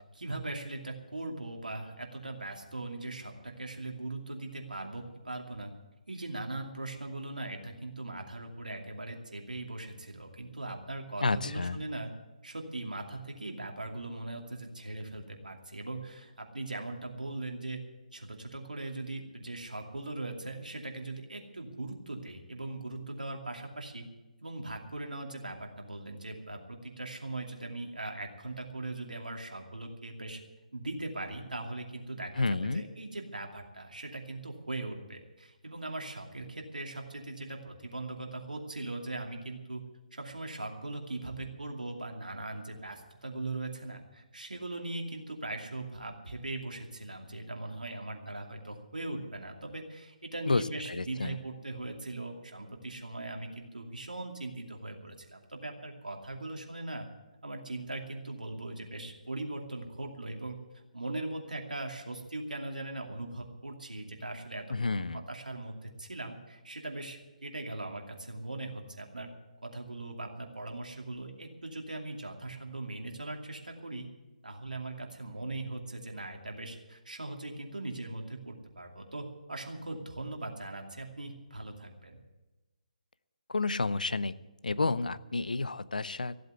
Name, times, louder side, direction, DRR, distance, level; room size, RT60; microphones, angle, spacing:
voice 1, 0.1-5.7 6.1-12.1 12.4-17.8 18.1-24.1 24.4-30.4 30.7-39.8 40.1-57.1 57.4-60.6 60.9-64.7 64.9-69.3 69.6-74.1 74.4-82.2, right 2 dB, 85° right, 2 dB, 2.5 m, -40 dB
voice 2, 11.2-11.8 32.4-32.8 50.5-51.4 64.7-65.2 83.5-84.4 84.6-86.4, left 3 dB, 80° left, 17 dB, 0.6 m, -30 dB
15.0 x 8.0 x 9.5 m, 1.1 s
figure-of-eight pair, 150°, 4 cm